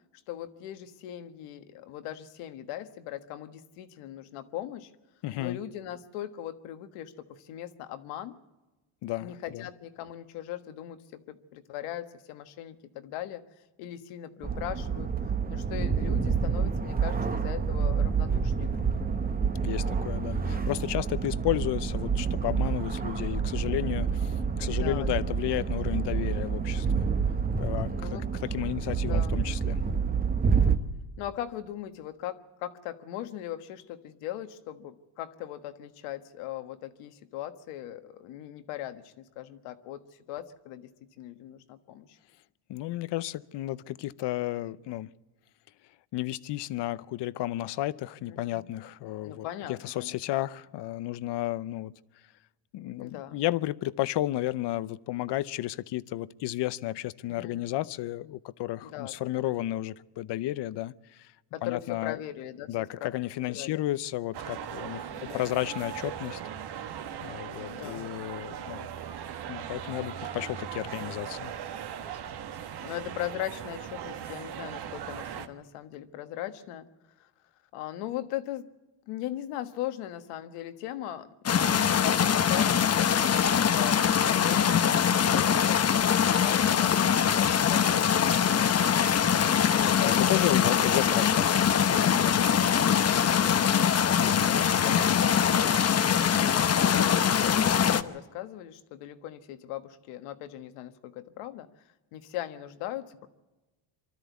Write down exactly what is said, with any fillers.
Что вот есть же семьи, вот даже семьи, да, если брать, кому действительно нужна помощь, но Мгм. люди настолько вот привыкли, что повсеместно обман, не Да, да. хотят никому ничего жертвовать, думают, все п притворяются, все мошенники и так далее, или сильно приукрашивают. Ну, что и люди становятся, мне кажется, из-за этого равнодушнее друг к другу. Есть такое, да. Просто часто это используется, вот чтобы обманывать людей. И, к сожалению к сожалению, Да, да, это да. влияет на уровень доверия в обществе, а, к Ну вот, так к таким инициативам в да. том числе. Ну, а как вы думаете, вот как как так? Можно ли вообще что-то сделать, чтобы как-то вот отличать, а, вот такие ситуации, э, не непорядочные, скажем так, от ситуации, когда действительно людям нужна помощь? Ну, мне кажется, надо каких-то, ну, не вестись на какую-то рекламу на сайтах Мгм. непонятных, э, Ну, вот, в каких-то понятно, конечно. соцсетях. Э, нужно, ну вот, м, Да. я бы пре предпочел, наверно, вот помогать через какие-то вот известные общественные Мгм. организации, у которых, ну, Да, да. сформировано уже как бы доверие, да. Которые всё Понятно, проверили, да, все да, к как справки они показали. финансируются, вот как у них прозрачная отчетность. А, вот, Да. и, ну, м, поэтому я бы предпочел такие организации. Но эта прозрачная отчетность, я не знаю, насколько она всегда на самом деле прозрачная. А, ну, вот это, я не знаю, сложная на самом деле тема. Мне кажется, ситуация может быть как-то очень однозначно характеризовать ситуацию. А это тоже уже уже хорошо. Тоже рассказывали, что далеко не все эти бабушки, но опять же, не знаю, насколько это правда, не все они нуждаются.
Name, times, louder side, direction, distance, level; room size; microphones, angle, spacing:
voice 1, 0.3-4.9 5.4-8.4 9.2-13.4 13.8-19.1 24.7-25.4 27.9-28.3 29.1-29.4 31.2-40.0 40.3-42.2 48.3-48.6 49.2-50.2 53.0-53.4 57.3-57.6 58.8-59.4 61.5-63.1 63.5-63.8 65.1-65.5 67.6-68.1 72.8-76.9 77.2-77.3 77.7-78.7 79.1-88.9 89.7-90.9 94.2-94.7 96.3-101.7 102.1-103.3, left 12 dB, 85° left, 1.5 m, -39 dB
voice 2, 5.2-5.6 9.0-9.6 19.6-27.1 27.6-28.1 28.5-29.8 42.7-45.1 46.1-51.9 52.7-61.3 61.6-62.2 62.7-66.4 67.2-68.9 69.5-71.5 89.9-95.3, left 15 dB, 55° left, 0.7 m, -33 dB
sound 1, 14.4-30.8, right 6 dB, 15° right, 1.0 m, -28 dB
sound 2, 64.3-75.5, right 9 dB, 50° right, 1.4 m, -39 dB
sound 3, 81.5-98.0, left 8 dB, 30° left, 0.9 m, -23 dB
24.5 x 13.0 x 8.2 m
cardioid pair, 120°, 50 cm